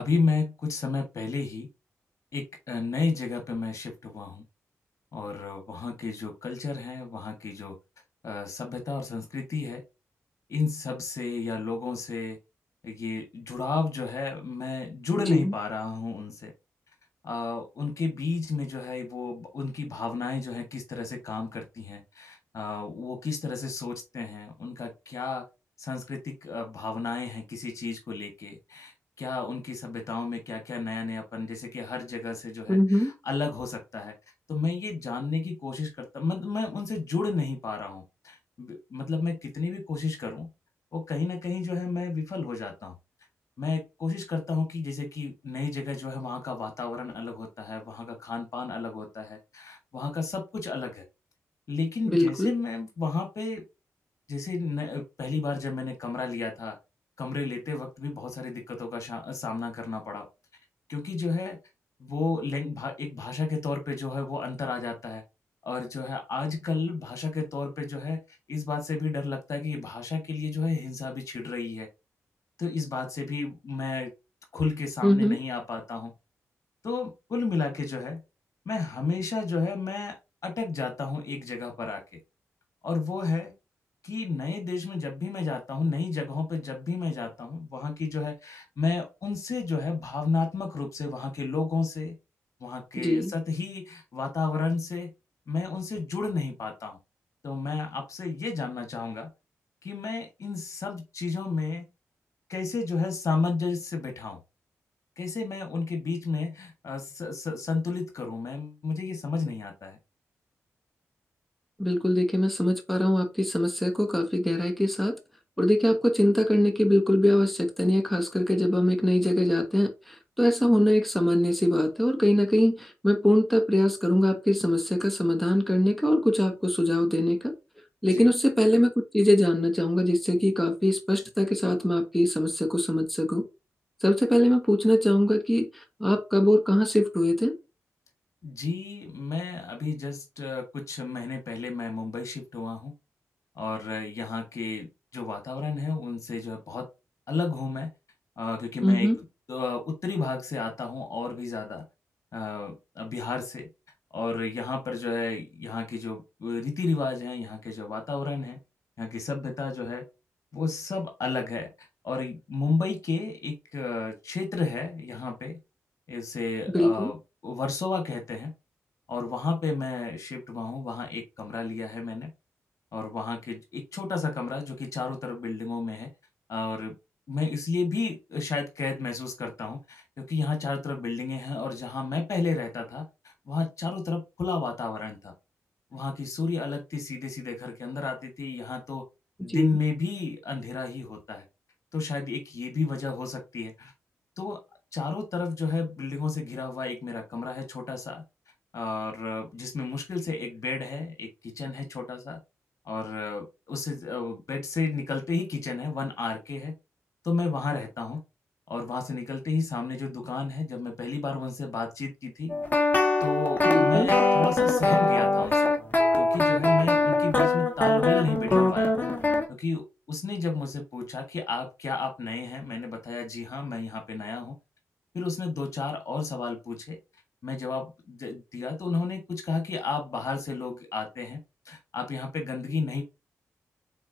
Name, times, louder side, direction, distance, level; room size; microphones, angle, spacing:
voice 1, 0.0-1.7 2.3-4.4 5.1-7.7 8.2-9.8 10.5-12.4 12.8-16.5 17.2-25.4 25.8-34.1 34.5-40.5 40.9-42.9 43.6-51.0 51.7-53.6 54.3-56.8 57.2-60.3 60.9-61.6 62.0-65.2 65.6-68.2 68.5-71.9 72.6-74.1 74.5-76.2 76.8-78.2 78.6-80.1 80.4-82.2 82.8-83.5 84.0-92.2 92.6-95.1 95.5-97.0 97.4-99.3 99.8-101.8 102.5-104.4 105.2-110.0 128.0-128.3 138.4-142.9 143.5-146.9 147.3-147.9 148.4-149.2 149.5-151.8 152.3-153.7 154.1-158.6 159.0-160.0 160.5-165.6 166.1-167.2 167.4-168.5 169.1-172.3 172.9-176.1 176.5-176.9 177.3-185.3 185.9-189.0 189.4-191.4 191.9-193.9 194.4-194.6 194.9-198.2 198.7-202.4 202.8-206.7 207.2-208.2 208.7-212.5 213.2-215.7 216.1-218.9 219.5-224.6 225.1-227.0 227.4-233.0, left 4 dB, 65° left, 1.6 m, -32 dB
voice 2, 32.7-33.1 52.1-52.5 75.0-75.4 93.0-93.3 111.8-115.2 115.6-119.9 120.4-127.5 128.0-133.5 134.0-135.7 136.0-137.5 148.8-149.2 166.7-167.1 189.5-189.8 213.6-214.1, left 1 dB, ahead, 1.1 m, -23 dB
sound 1, 212.5-219.4, left 3 dB, 30° left, 1.4 m, -23 dB
4.4 x 4.1 x 2.7 m
cardioid pair, 60°, 6 cm